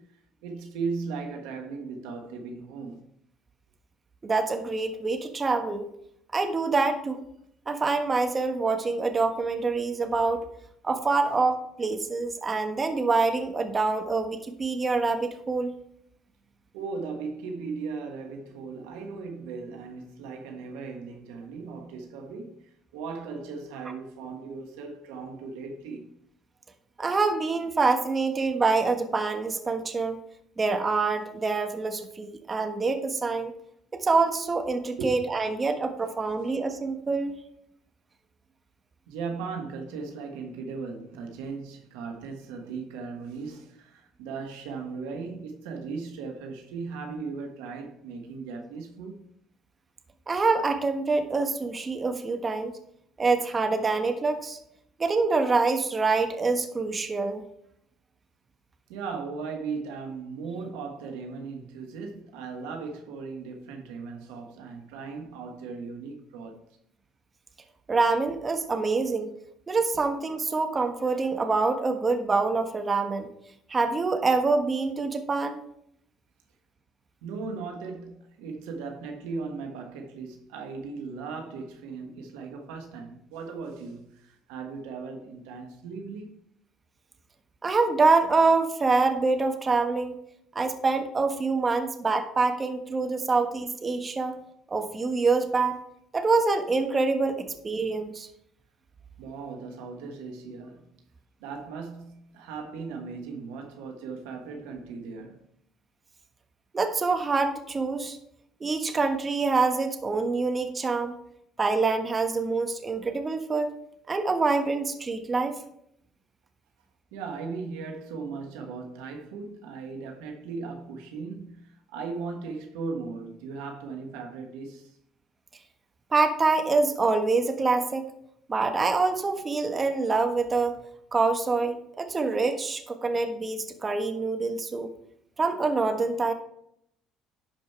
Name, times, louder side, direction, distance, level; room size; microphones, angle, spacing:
voice 1, 0.0-3.0 16.7-26.1 35.0-35.3 39.1-49.2 58.9-66.6 77.2-86.4 99.2-101.0 101.4-105.4 117.1-125.0, right 4 dB, 80° right, 1.4 m, -37 dB
voice 2, 4.2-5.9 6.3-7.2 7.7-10.5 10.8-15.7 27.0-30.2 30.6-33.5 34.0-37.4 50.3-52.7 53.2-54.6 55.0-57.4 67.9-69.3 69.7-73.3 73.7-75.6 87.6-90.2 90.5-94.4 94.7-95.8 96.1-98.3 106.7-108.2 108.6-111.2 111.6-113.7 114.1-115.6 126.1-128.0 128.5-130.8 131.1-134.9 135.4-136.3, right 3 dB, 30° right, 1.3 m, -25 dB
11.5 x 5.2 x 4.6 m
hypercardioid pair, 60°, 0 cm